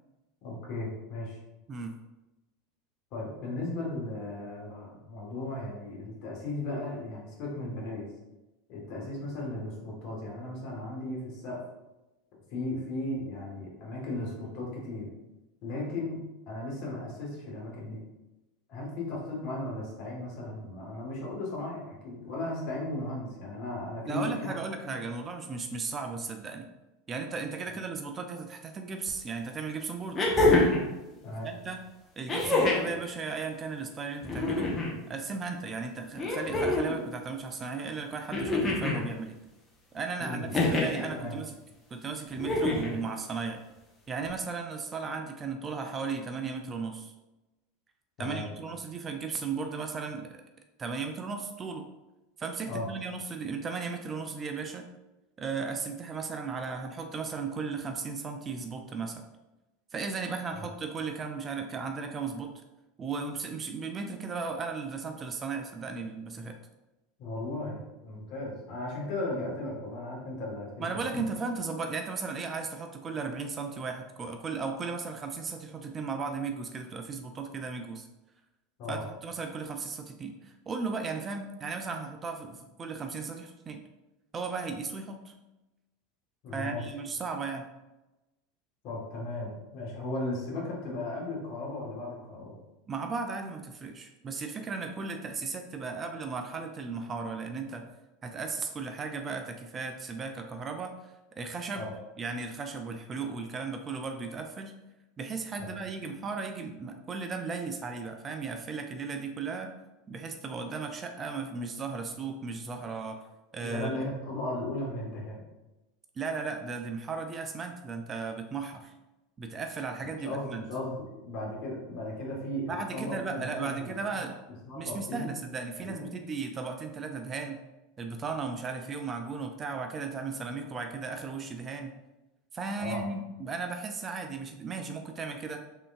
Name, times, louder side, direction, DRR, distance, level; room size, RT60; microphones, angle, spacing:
voice 1, 0.4-1.4 3.1-8.1 8.7-11.6 12.5-15.1 15.6-18.0 18.7-24.5 24.8-25.0 31.2-31.5 40.2-40.8 41.1-41.4 48.2-48.5 52.7-52.8 60.5-60.6 67.2-71.2 78.8-79.0 86.4-86.8 88.8-92.6 101.7-101.9 105.6-105.7 113.6-115.4 120.2-124.2 124.7-125.3 125.8-126.1 132.8-133.0, left 1 dB, 55° left, -2 dB, 1.4 m, -36 dB
voice 2, 24.1-26.7 27.1-30.2 31.4-31.8 32.2-34.7 35.1-39.4 39.9-41.5 41.9-43.6 44.1-47.1 48.2-50.4 50.8-51.9 52.4-54.9 55.4-59.3 59.9-62.5 63.0-66.6 70.8-78.1 78.9-83.8 84.3-85.3 86.5-87.7 92.9-97.9 98.2-101.9 102.2-104.7 105.2-109.8 110.1-113.2 113.5-114.1 116.2-118.9 119.4-120.6 122.7-124.3 124.8-127.6 128.0-131.9 132.5-135.6, right 4 dB, 30° right, 5 dB, 0.4 m, -36 dB
sound 1, 29.1-29.2 30.1-30.9 32.3-32.9 34.2-34.9 36.2-37.0 38.3-39.0 40.5-41.0 42.4-43.0 44.3-44.4, left 2 dB, 25° left, 1.0 m, -26 dB
3.7 x 3.4 x 2.4 m, 1.0 s
hypercardioid pair, 85°, 0 cm